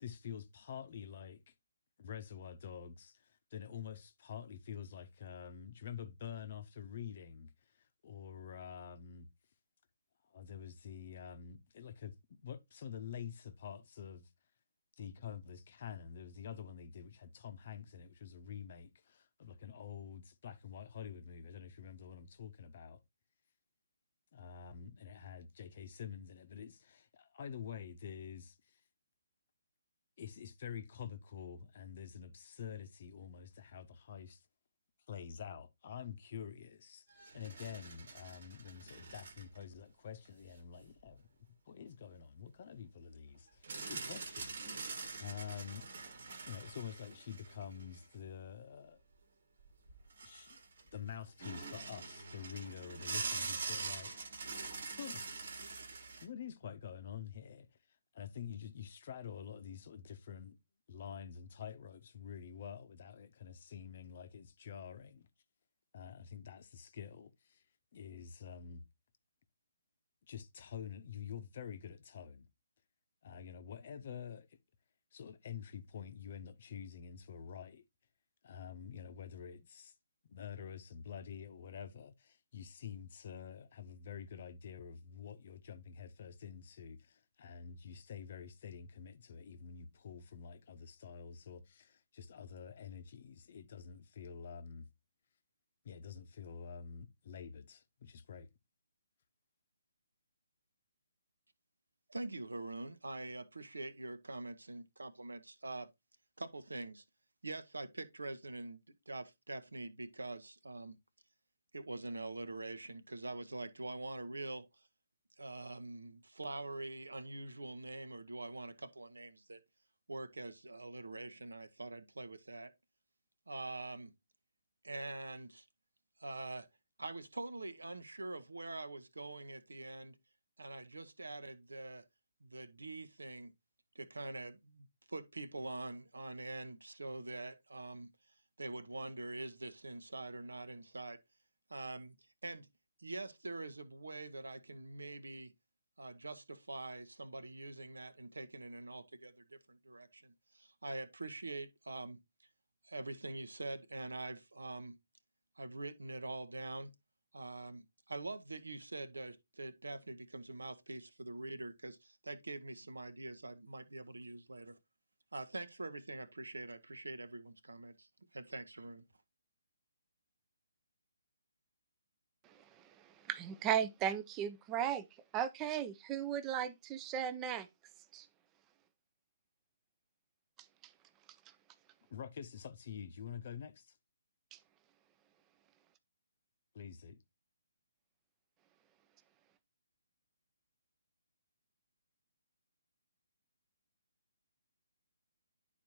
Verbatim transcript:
this feels partly like Reservoir Dogs, then it almost partly feels like, um, do you remember Burn After Reading? Or um, oh, there was the um, it- like a what some of the later parts of the Coenbrother's canon. There was the other one they did, which had Tom Hanks in it, which was a remake of like an old black and white Hollywood movie. I don't know if you remember the one I'm talking about. Um, and it had J K. Simmons in it. But it's either way, there's it's it's very comical and there's an absurdity almost to how the heist plays out. I'm curious. And again, um, when sort of Daphne poses that question at the end, I'm like, yeah, what is going on? What kind of people are these? Good question. Um, you know, it's almost like she becomes the the mouthpiece for us, the reader or the listener, who's sort of like, huh, what is quite going on here? And I think you just you straddle a lot of these sort of different lines and tightropes really well without it kind of seeming like it's jarring. Uh, I think that's the skill. Is um, just tone. You, you're very good at tone. Uh, you know, whatever sort of entry point you end up choosing into a write, um, you know, whether it's murderous and bloody or whatever, you seem to have a very good idea of what you're jumping headfirst into, and you stay very steady and commit to it, even when you pull from like other styles or just other energies. It doesn't feel, um, yeah, it doesn't feel um, labored, which is great. Thank you, Haroon. I appreciate your comments and compliments. A uh, couple things. Yes, I picked Dresden and Daph- Daphne because um, it wasn't an alliteration, because I was like, do I want a real um, flowery, unusual name, or do I want a couple of names that work as alliteration? I thought I'd play with that. Um, and uh, I was totally unsure of where I was going at the end, and I just added the the D thing to kind of put people on on end so that um, they would wonder, is this inside or not inside? Um, and yes, there is a way that I can maybe uh, justify somebody using that and taking it in an altogether different direction. I appreciate um, everything you said, and I've um, I've written it all down. Um, I love that you said uh, that Daphne becomes a mouthpiece for the reader, because that gave me some ideas I might be able to use later. Uh, thanks for everything. I appreciate it. I appreciate everyone's comments. And thanks, Arun. Okay, thank you, Greg. Okay, who would like to share next? Ruckus, it's up to you. Do you want to go next? Please do.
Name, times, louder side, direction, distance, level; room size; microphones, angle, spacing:
voice 1, 0.0-1.5 2.0-9.3 10.2-14.3 15.0-23.0 24.3-28.8 30.2-34.4 35.1-41.2 41.7-44.5 45.2-45.8 46.5-49.0 50.2-50.6 50.9-54.1 55.0-55.2 56.2-57.8 58.1-60.6 60.9-65.3 65.9-67.6 67.9-68.8 70.3-72.5 73.2-74.6 75.1-77.8 78.4-79.9 80.2-94.9 95.8-98.5 182.1-184.0 186.7-187.2, left 8 dB, 45° left, 0.7 m, -47 dB
sound 1, 37.1-39.6 40.2-40.3 43.6-48.0 49.6-49.7 49.9-50.9 51.4-56.3, right 4 dB, 60° right, 1.4 m, -44 dB
voice 2, 102.1-105.9 106.4-107.0 107.4-111.0 111.7-114.6 115.4-119.6 120.1-122.7 123.5-124.1 124.8-125.6 126.2-126.7 127.0-130.2 130.6-132.0 132.4-133.5 133.9-138.1 138.6-141.2 141.7-142.2 142.4-142.7 143.0-145.5 146.0-152.2 152.8-155.0 155.6-156.9 157.3-164.8 165.3-169.0, right 2 dB, 80° right, 1.0 m, -44 dB
voice 3, 173.3-175.1 175.3-177.7 178.1-178.3 184.5-184.6, right 9 dB, 20° right, 0.5 m, -36 dB
10.5 x 4.2 x 2.9 m
figure-of-eight pair, 140°, 0 cm